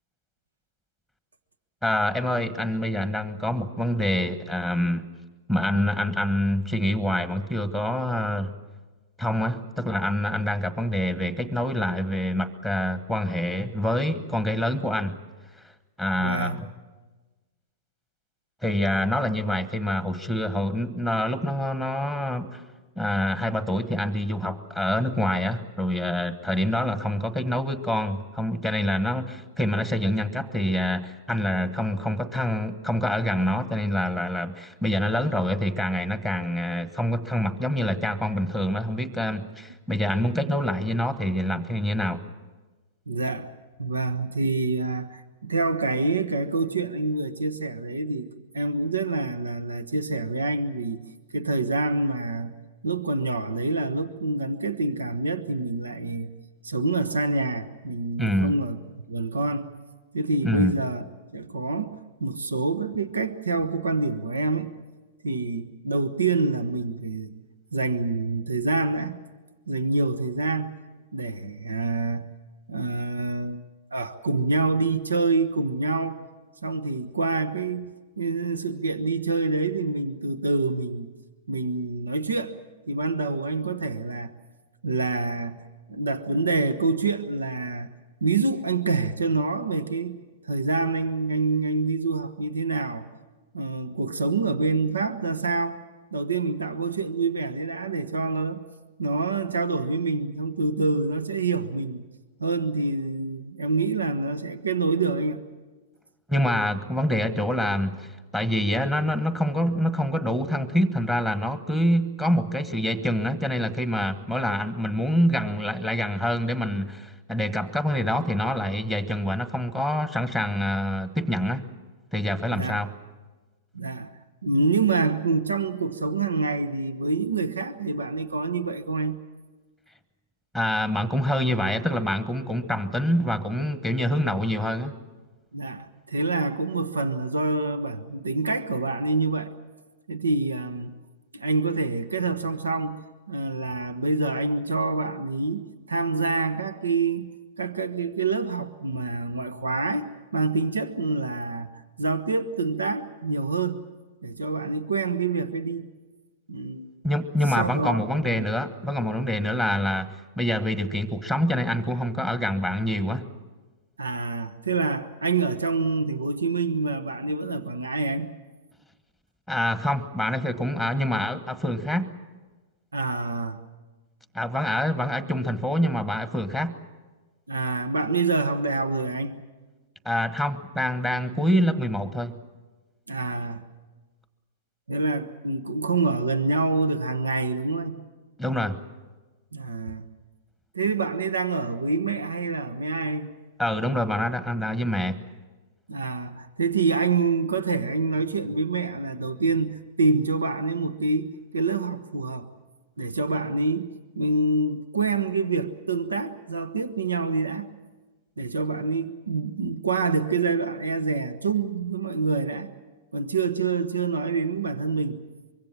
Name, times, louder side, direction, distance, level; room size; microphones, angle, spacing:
voice 1, 1.8-5.0 5.5-8.5 9.2-15.2 16.0-16.7 18.6-22.6 23.0-42.2 58.2-58.6 60.4-60.7 106.3-121.7 122.1-122.9 130.5-134.9 157.0-163.3 169.5-172.1 174.3-176.7 180.0-182.4 188.4-188.8 193.6-195.2, equal, 5° right, 1.4 m, -26 dB
voice 2, 16.1-16.6 43.1-43.5 43.8-48.3 48.5-51.0 51.3-52.5 52.8-56.3 56.6-58.8 59.1-59.7 60.1-61.0 61.3-64.7 65.2-67.3 67.7-69.2 69.7-70.7 71.1-72.3 72.7-73.6 73.9-76.2 76.6-81.1 81.5-82.6 82.9-84.3 84.8-85.6 85.9-87.9 88.2-90.2 90.4-93.0 93.5-95.8 96.1-98.6 99.0-102.0 102.4-105.4 122.5-122.8 123.7-124.1 124.4-129.2 135.5-139.5 140.1-140.9 141.3-147.3 147.6-151.7 152.0-153.8 154.2-155.9 156.5-156.9 157.5-158.0 158.3-158.4 164.0-168.3 172.9-173.6 177.5-179.4 183.1-183.7 184.9-188.0 189.5-190.1 190.7-193.3 195.9-201.3 201.5-202.5 203.0-203.9 204.2-207.7 208.4-212.7 213.1-215.2, right 3 dB, 85° right, 1.2 m, -26 dB
24.5 x 23.0 x 7.4 m
figure-of-eight pair, 105°, 0 cm